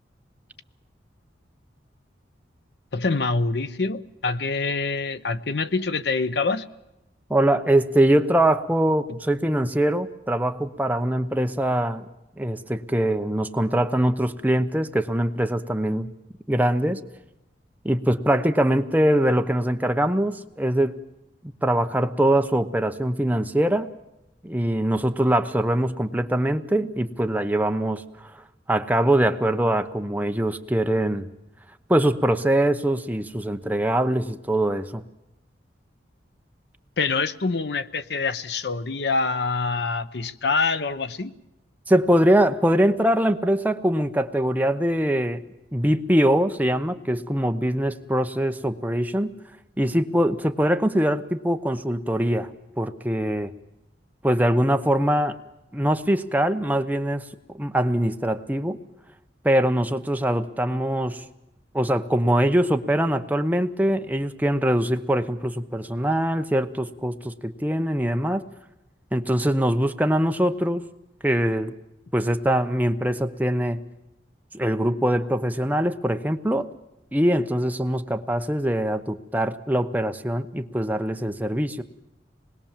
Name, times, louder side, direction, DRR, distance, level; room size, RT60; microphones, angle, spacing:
voice 1, 2.9-6.7 37.0-41.3, left 4 dB, 60° left, 13 dB, 0.8 m, -25 dB
voice 2, 7.3-12.1 12.4-16.1 16.5-17.0 17.8-21.0 21.6-23.9 24.4-28.0 28.3-28.4 28.7-31.3 31.9-35.0 41.9-45.4 45.7-49.3 49.8-52.5 52.8-53.5 54.2-55.4 55.7-57.3 57.5-58.8 59.4-61.2 61.7-68.4 69.1-70.8 71.2-71.7 72.1-73.8 74.5-76.7 77.1-81.8, right 1 dB, 10° right, 7 dB, 0.8 m, -23 dB
26.5 x 20.5 x 7.3 m, 0.91 s
head